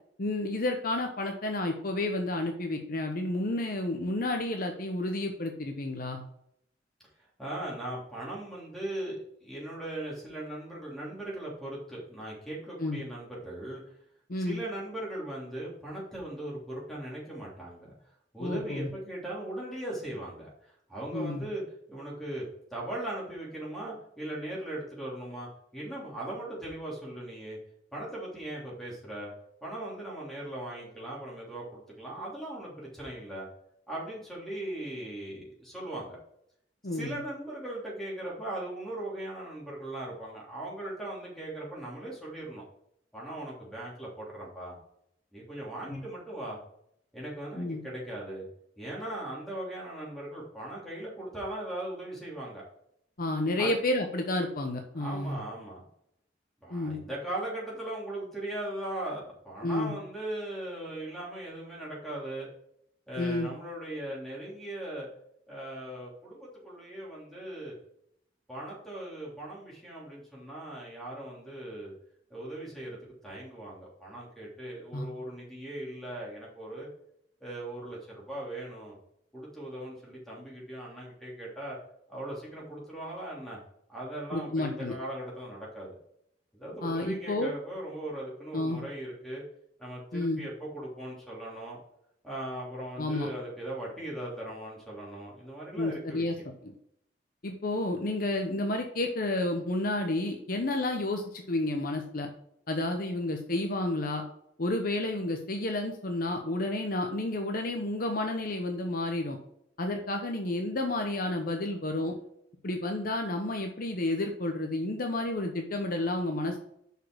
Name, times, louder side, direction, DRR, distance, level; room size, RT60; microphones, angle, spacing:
voice 1, 0.2-6.2 12.8-13.0 14.3-14.6 18.4-18.9 21.1-21.4 36.8-37.2 45.9-46.0 47.6-47.8 53.2-55.4 56.7-57.0 59.6-59.9 63.2-63.5 74.9-75.1 84.3-84.9 86.8-87.5 88.5-88.8 90.1-90.4 93.0-93.3 95.8-96.3 96.6-96.7 97.4-102.3 102.7-104.2 104.6-109.4 109.8-112.1 112.6-116.7, left 2 dB, 55° left, 4 dB, 0.9 m, -31 dB
voice 2, 7.4-13.8 14.4-17.9 18.3-20.5 20.9-21.6 21.9-22.4 22.7-27.6 27.9-29.3 29.6-33.5 33.9-36.2 36.9-42.6 43.1-44.7 45.3-46.6 47.1-48.5 48.8-52.6 53.6-53.7 54.9-55.8 56.6-62.5 63.1-65.1 65.5-67.7 68.5-71.9 72.3-76.9 77.4-79.0 79.3-81.8 82.1-83.6 83.9-85.9 86.5-89.4 89.8-91.8 92.2-96.4, right 1 dB, ahead, -6 dB, 3.3 m, -39 dB
6.2 x 5.5 x 6.3 m, 0.73 s
head